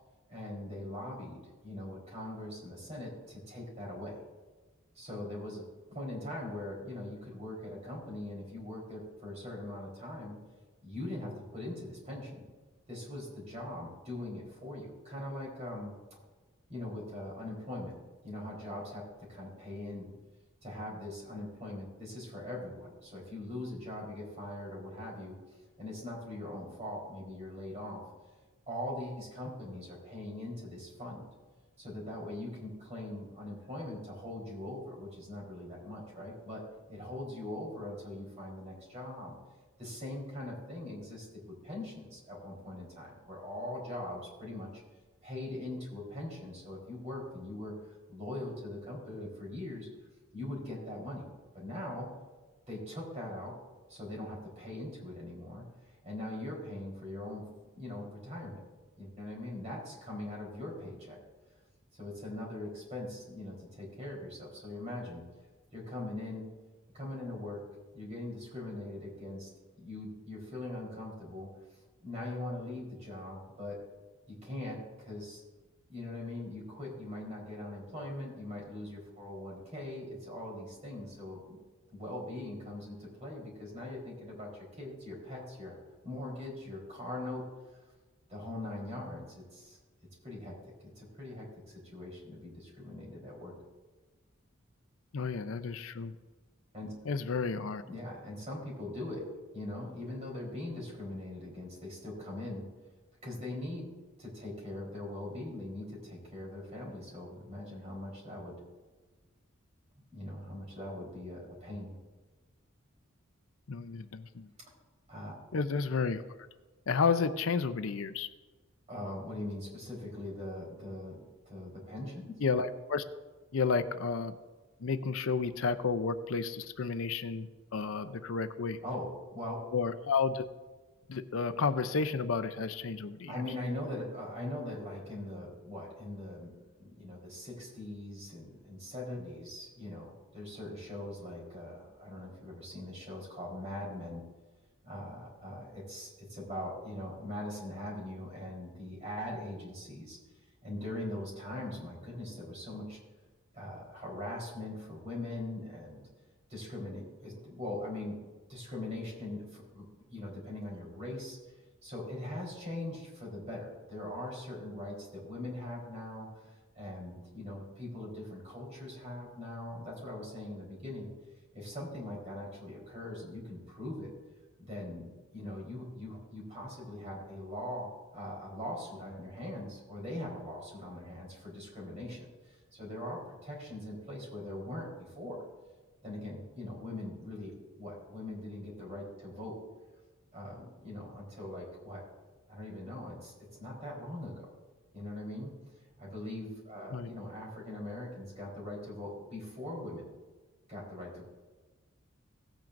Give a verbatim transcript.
and they lobbied, you know, with Congress and the Senate to take that away. So there was a point in time where, you know, you could work at a company, and if you worked there for a certain amount of time, you didn't have to put into this pension. This was the job doing it for you. Kind of like, um, you know, with uh, unemployment, you know how jobs have to kind of pay in to have this unemployment. This is for everyone. So if you lose a job, you get fired or what have you, and it's not through your own fault, maybe you're laid off, all these companies are paying into this fund so that that way you can claim unemployment to hold you over, which is not really that much, right? But it holds you over until you find the next job. The same kind of thing existed with pensions at one point in time, where all jobs pretty much paid into a pension. So if you worked and you were loyal to the company for years, you would get that money. But now they took that out, so they don't have to pay into it anymore. And now you're paying for your own, you know, retirement. You know what I mean? That's coming out of your paycheck. So it's another expense, you know, to take care of yourself. So imagine you're coming in, coming into work, you're getting discriminated against, you, you're feeling uncomfortable. Now you want to leave the job, but you can't because, you know what I mean? You quit, you might not get unemployment, you might lose your four oh one K, it's all these things. So well-being comes into play because now you're thinking about your kids, your pets, your mortgage, your car note, the whole nine yards. It's, it's pretty hectic. It's a pretty hectic situation to be discriminated at work. Oh yeah, that is true. And it's very hard. Yeah, and some people do it, you know, even though they're being discriminated against, they still come in because they need to take care of their well-being. They need to take care of their family. So imagine how much that would, you know, how much that would be a, a pain. No, yeah, definitely. Uh, it's, it's very hard. And how has it changed over the years? Uh, what do you mean specifically, the the the, the pensions? Yeah, like first, yeah, like uh, making sure we tackle workplace discrimination uh, the correct way. Oh, well. Or how the, the uh, conversation about it has changed over the years. I mean, I know that uh, I know that like in the what in the you know the sixties and, and seventies, you know, there's certain shows like uh, I don't know if you've ever seen this show. It's called Mad Men. Uh, uh, it's it's about you know Madison Avenue and the ad agencies, and during those times, my goodness, there was so much uh, harassment for women and discriminate. Well, I mean discrimination, for, you know, depending on your race. So it has changed for the better. There are certain rights that women have now, and you know people of different cultures have now. That's what I was saying in the beginning. If something like that actually occurs and you can prove it, then you know you you you possibly have a law uh, a lawsuit on your hands, or they have a lawsuit on their hands for discrimination. So there are protections in place where there weren't before. Then again, you know, women really what women didn't get the right to vote, uh, you know, until like what I don't even know. It's it's not that long ago. You know what I mean? I believe uh, right. you know African Americans got the right to vote before women got the right to vote.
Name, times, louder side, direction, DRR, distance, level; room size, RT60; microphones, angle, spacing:
voice 1, 0.3-4.2 4.9-10.4 10.8-12.5 12.9-16.0 16.7-18.0 18.2-20.1 20.6-25.4 25.8-28.0 28.7-31.3 31.8-36.6 36.9-39.3 39.8-44.8 45.2-47.8 48.1-49.9 50.3-51.3 51.5-52.1 52.7-53.6 53.9-55.7 56.0-57.5 57.8-58.6 59.0-61.2 61.9-65.2 65.7-66.5 66.9-67.6 67.9-69.5 69.8-71.5 72.0-73.8 74.3-75.4 75.9-81.6 81.9-85.8 86.0-87.5 88.3-89.8 90.2-93.5 96.7-96.9 97.8-102.7 103.2-103.9 104.2-108.6 110.1-112.0 115.1-115.3 118.9-122.3 128.8-129.6 133.3-144.2 144.8-150.2 150.6-153.0 153.5-156.0 156.5-158.2 158.5-161.4 161.8-171.1 171.5-174.1 174.6-185.4 186.0-189.6 190.3-192.0 192.5-193.3 193.6-194.5 194.9-195.5 196.0-200.1 200.7-201.2, left 1 dB, 35° right, -3 dB, 3.9 m, -41 dB
voice 2, 95.1-96.1 97.1-97.8 113.7-114.5 115.5-116.2 116.9-118.3 122.4-123.0 123.5-124.3 124.8-128.8 129.7-130.4 131.1-133.4 196.9-197.1, left 5 dB, 75° left, 11 dB, 0.5 m, -31 dB
17.0 x 9.0 x 2.6 m, 1.3 s
head